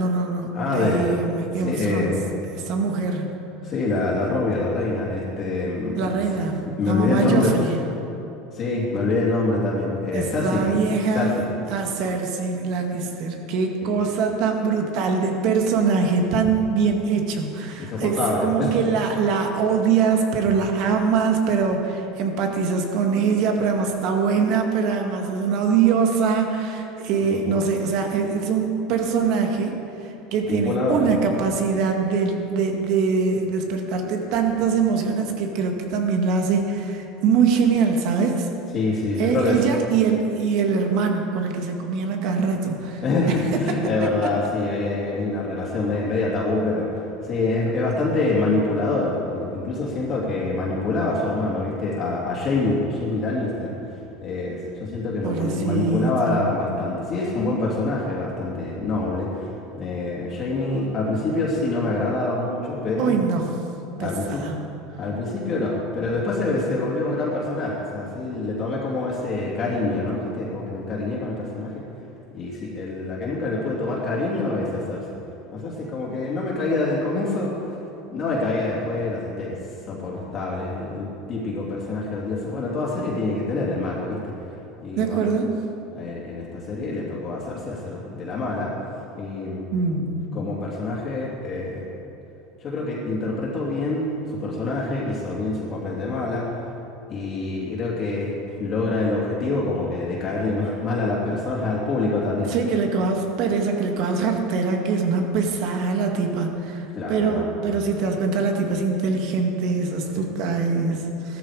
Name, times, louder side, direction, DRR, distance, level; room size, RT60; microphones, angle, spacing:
voice 1, 0.0-2.1 2.6-3.3 6.0-7.8 10.1-11.3 11.7-29.8 30.0-38.5 39.2-43.0 44.0-44.1 55.2-56.4 63.0-63.5 64.0-64.7 85.0-85.6 89.7-90.1 102.5-111.4, right 5 dB, 55° right, 3 dB, 2.1 m, -23 dB
voice 2, 0.5-1.2 1.6-2.2 3.6-6.2 6.6-7.5 8.5-10.6 11.1-11.8 13.8-14.0 17.8-18.7 27.3-27.6 30.5-31.3 38.7-39.6 43.0-53.7 54.2-63.1 64.0-64.4 65.0-71.8 72.3-75.1 75.5-77.5 78.1-79.6 79.9-84.3 84.8-85.3 85.9-88.7 89.1-89.7 90.3-91.9 92.6-96.5 97.1-102.5 106.9-107.5, left 2 dB, 35° left, -5 dB, 2.9 m, -26 dB
16.0 x 13.5 x 5.0 m, 2.9 s
supercardioid pair, 140°, 0 cm